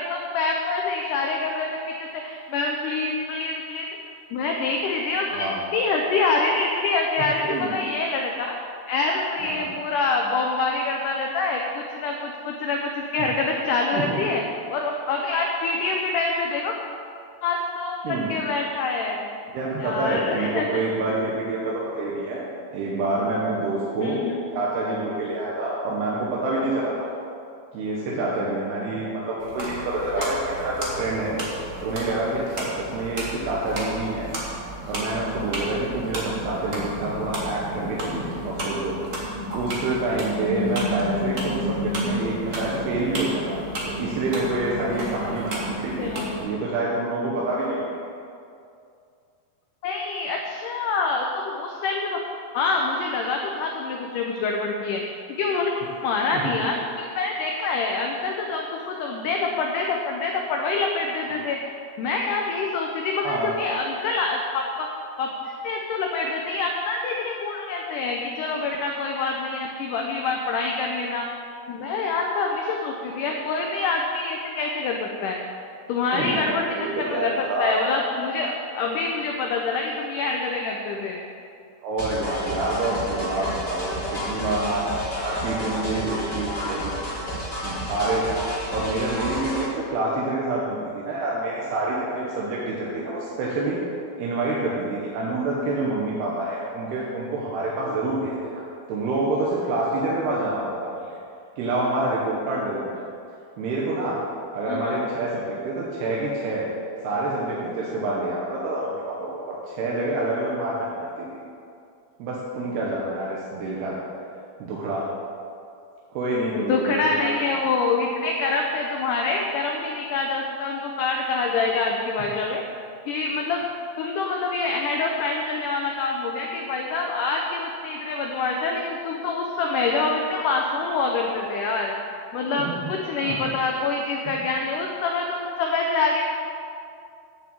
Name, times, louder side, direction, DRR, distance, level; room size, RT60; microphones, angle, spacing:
voice 1, 0.0-3.9 4.3-8.5 8.9-14.4 14.7-16.7 17.4-19.3 19.8-20.8 24.0-24.4 30.2-30.3 45.2-45.4 46.0-46.5 49.8-52.2 52.5-55.0 55.3-55.7 56.0-61.6 62.0-64.9 65.2-71.3 71.7-75.4 75.9-76.7 77.1-81.2 83.4-83.6 104.7-105.1 116.5-122.6 123.1-123.7 124.0-131.9 132.3-136.2, left 3 dB, 75° left, 1 dB, 1.9 m, -26 dB
voice 2, 5.3-5.6 7.4-7.7 9.4-9.7 13.2-13.3 13.9-14.2 18.0-18.3 19.5-22.4 22.7-24.2 24.5-27.1 27.7-31.4 31.8-34.3 34.9-39.0 39.5-43.6 43.9-46.1 46.4-48.0 56.3-56.6 63.2-63.5 76.1-77.8 81.8-86.9 87.6-88.2 88.7-93.8 94.2-101.1 101.6-102.9 103.6-104.2 104.5-106.7 107.0-111.3 112.2-114.0 114.6-115.0 116.1-117.3 132.5-132.8 133.2-133.5 134.3-134.4, right 2 dB, 85° right, -4 dB, 3.2 m, -27 dB
sound 1, 29.4-46.4, equal, 45° right, 1.0 m, -31 dB
sound 2, 82.0-89.7, equal, 25° left, 2.2 m, -31 dB
9.1 x 7.3 x 7.7 m, 2.5 s
omnidirectional pair, 4.6 m